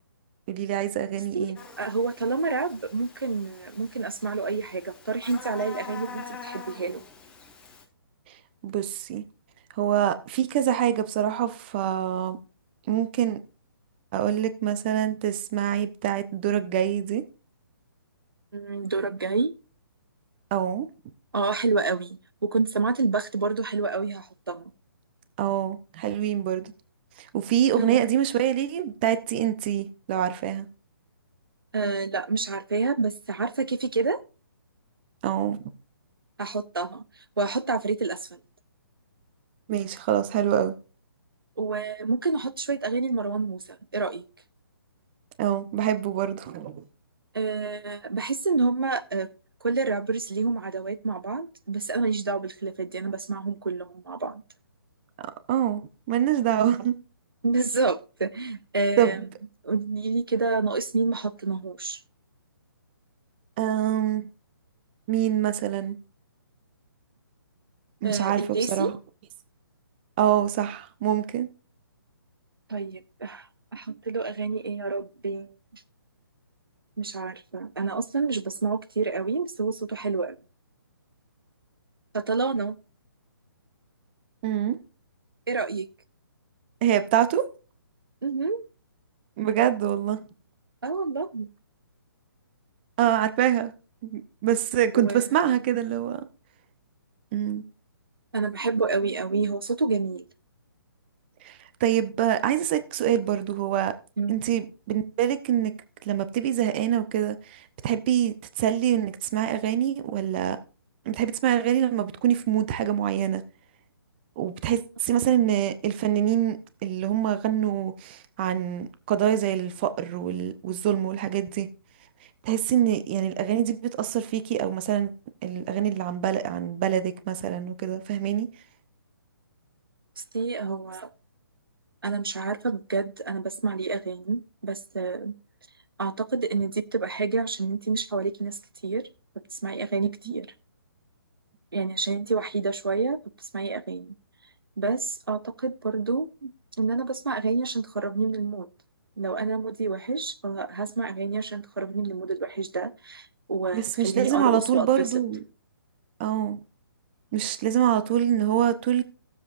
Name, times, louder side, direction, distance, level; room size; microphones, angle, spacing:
voice 1, 0.5-1.6 8.6-9.2 9.8-12.4 12.9-13.4 14.1-17.2 20.5-20.9 25.4-26.7 27.2-30.7 35.2-35.6 39.7-40.7 45.4-46.8 55.5-55.8 56.1-56.9 59.0-59.2 63.6-64.3 65.1-66.0 68.0-68.9 70.2-71.5 84.4-84.8 86.8-87.5 89.4-90.2 93.0-93.7 94.0-96.3 97.3-97.6 101.4-103.9 104.3-105.7 106.0-110.6 111.1-113.4 114.4-121.7 122.4-125.1 125.4-128.5 140.3-140.4 153.7-155.4 156.2-156.6 157.3-159.0, right 10 dB, 25° right, 0.7 m, -25 dB
voice 2, 1.3-7.0 18.5-19.5 21.3-24.7 27.8-28.0 31.7-34.2 36.4-37.0 37.4-38.4 41.6-44.2 47.3-49.3 49.6-54.4 57.4-59.2 59.6-62.0 68.0-68.9 72.7-73.5 73.7-75.8 77.0-80.4 82.1-82.8 85.5-85.9 88.2-88.6 90.8-91.5 94.9-95.2 98.3-100.3 104.2-104.4 130.2-131.1 132.0-135.3 136.0-139.1 139.5-140.5 141.7-144.1 144.8-146.5 146.8-148.7 149.2-155.1, right 4 dB, 75° right, 0.7 m, -28 dB
Buzz, 1.6-7.8, left 5 dB, 10° left, 1.2 m, -44 dB
16.5 x 7.5 x 2.5 m
figure-of-eight pair, 135°, 12 cm